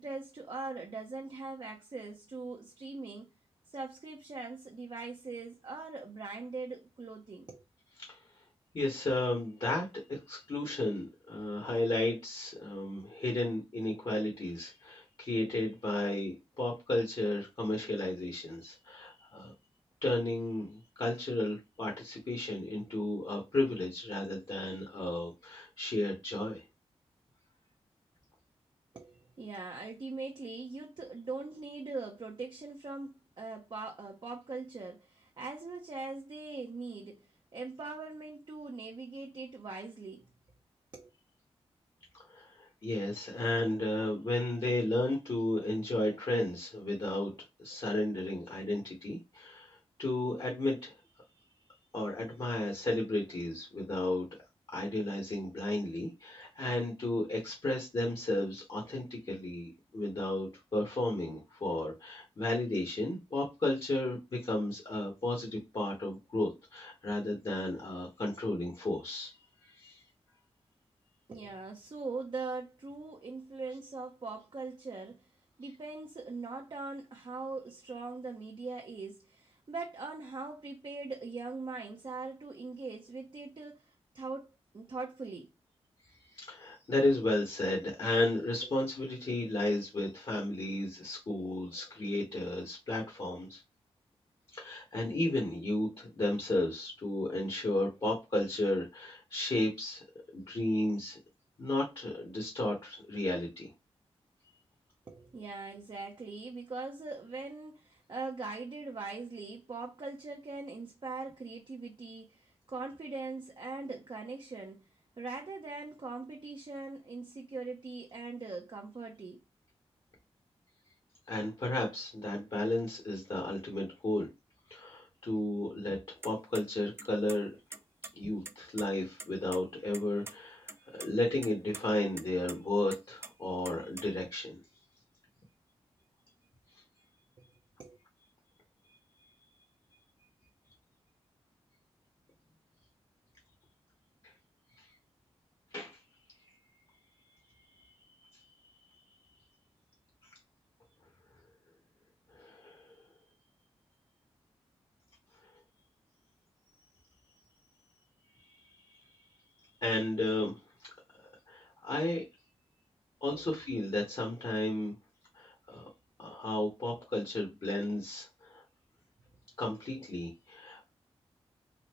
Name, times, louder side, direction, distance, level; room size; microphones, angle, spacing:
voice 1, 0.0-3.3 3.7-7.6 28.9-40.2 40.9-41.1 71.3-75.3 75.6-84.5 84.7-85.5 105.1-114.8 115.2-119.4 137.8-138.0 163.3-163.5, right 3 dB, 45° right, 0.7 m, -41 dB
voice 2, 8.7-19.5 20.0-26.6 42.3-47.3 47.6-50.9 51.9-54.2 54.7-69.3 69.6-70.0 86.3-93.6 94.5-100.0 100.3-101.2 101.6-103.7 121.3-124.3 124.7-126.0 126.2-127.5 128.2-134.6 144.8-144.9 145.7-146.0 152.3-152.9 159.8-160.9 161.5-162.2 163.2-164.9 165.3-165.9 166.2-168.6 169.6-170.8, left 1 dB, 50° left, 1.3 m, -33 dB
sound 1, 126.2-126.6 127.0-127.4 127.7-128.9 129.2-129.3 129.5-129.6 129.9-130.3 130.7-131.1 131.4-131.8 132.2-132.5 132.9-134.3, right 3 dB, 20° right, 0.4 m, -44 dB
4.1 x 2.1 x 2.9 m
cardioid pair, 70°, 11 cm